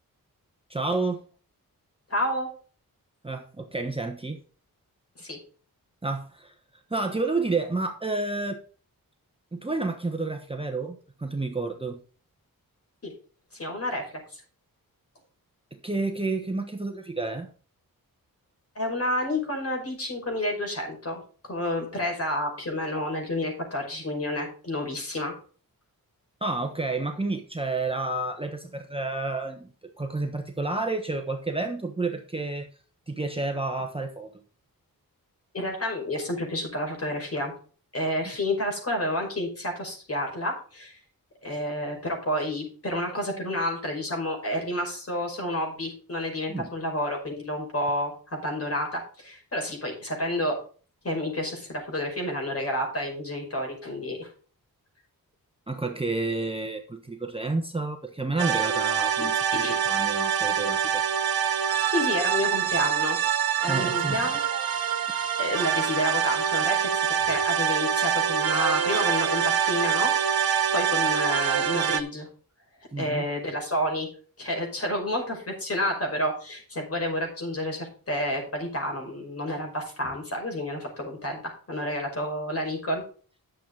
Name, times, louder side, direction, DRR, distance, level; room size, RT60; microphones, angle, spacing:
voice 1, 0.7-1.2 3.2-4.4 6.0-6.5 6.9-8.6 9.5-12.0 15.7-17.5 26.4-29.7 30.0-32.7 33.1-34.3 46.5-46.7 55.7-61.0 63.7-64.3 72.9-73.2, right 3 dB, 15° right, 4 dB, 1.1 m, -30 dB
voice 2, 2.1-2.5 5.2-5.4 13.0-13.1 13.5-14.4 18.8-25.3 35.5-37.5 37.9-41.0 41.4-50.6 51.0-54.3 59.5-59.8 61.9-63.2 63.6-64.7 65.1-72.3 73.0-74.1 74.4-83.0, left 1 dB, 40° left, 2 dB, 5.4 m, -30 dB
sound 1, 58.4-72.0, right 8 dB, 80° right, 1.5 m, -25 dB
11.5 x 7.5 x 3.8 m, 0.40 s
wide cardioid pair, 150°, 36 cm